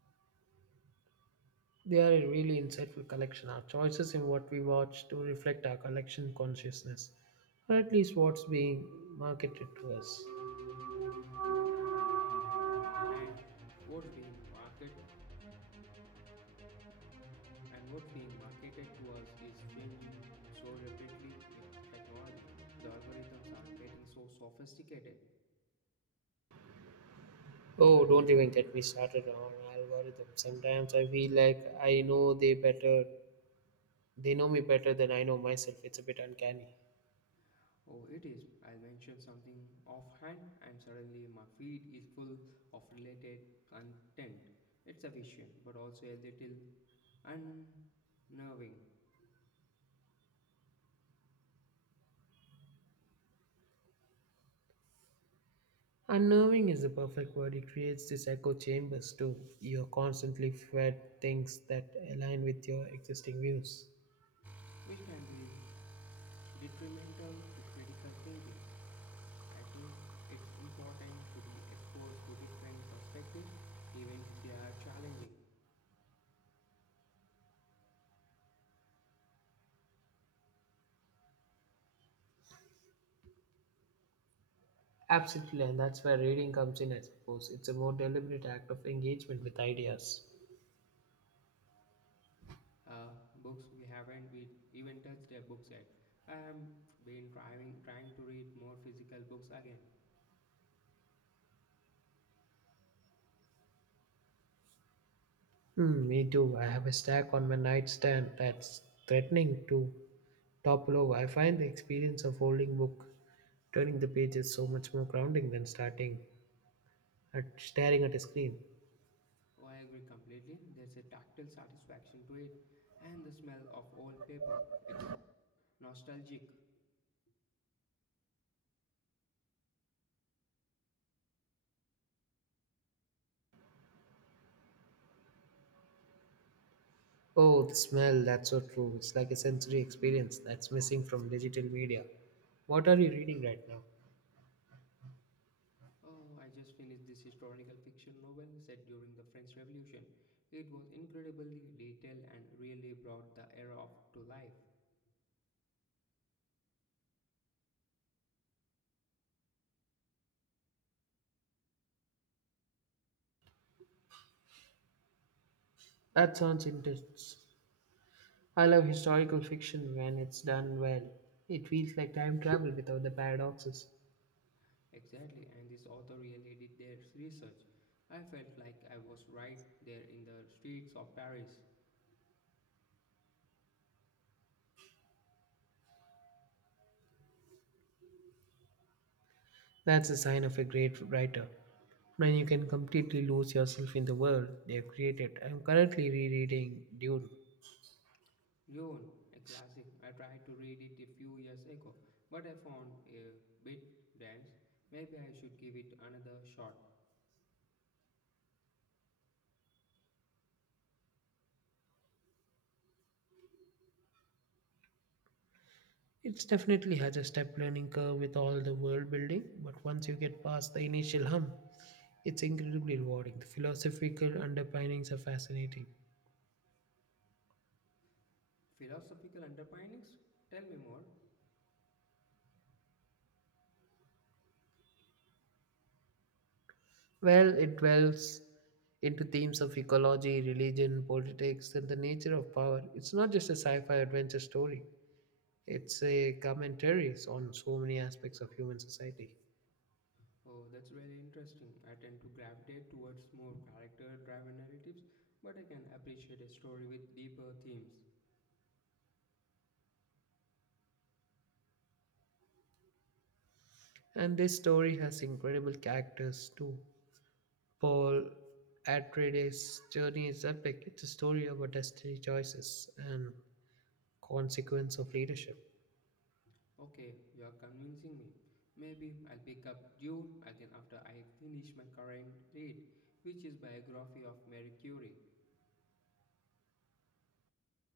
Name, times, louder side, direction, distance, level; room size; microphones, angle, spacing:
voice 1, 1.8-7.1 7.7-13.3 26.5-33.1 34.2-36.6 56.1-61.0 61.2-63.8 85.1-90.2 92.5-92.6 105.8-108.8 109.1-109.9 110.6-112.9 113.7-116.2 117.3-118.6 124.4-125.2 137.4-142.0 142.7-143.8 145.0-145.1 164.1-164.2 166.1-167.3 168.6-171.1 171.5-173.8 189.9-191.5 192.2-197.3 199.5-199.6 216.2-221.5 221.8-222.0 222.2-225.9 237.2-238.4 239.0-244.8 245.7-248.1 248.4-249.3 264.2-266.8 267.8-268.3 268.8-273.3 274.3-275.5, right 5 dB, 85° right, 0.5 m, -32 dB
sound 1, 10.3-24.0, right 1 dB, 25° right, 2.6 m, -55 dB
voice 2, 13.1-13.5 13.8-15.0 17.7-22.5 22.8-25.3 37.4-43.4 43.7-44.4 44.9-46.7 47.2-47.8 48.3-48.8 49.2-49.3 64.4-64.5 64.9-65.6 66.5-68.6 69.5-70.0 70.3-73.5 73.9-75.4 92.8-96.7 97.0-99.9 119.6-124.6 124.9-125.1 125.8-126.6 146.0-154.5 174.6-181.6 182.1-182.2 198.7-203.9 204.1-204.5 204.9-206.8 228.0-228.1 228.8-230.2 230.5-231.3 250.2-258.0 276.8-278.3 278.8-285.2, equal, 40° left, 2.1 m, -53 dB
sound 2, 64.4-75.3, right 1 dB, 5° right, 0.6 m, -52 dB
28.0 x 14.5 x 6.8 m
head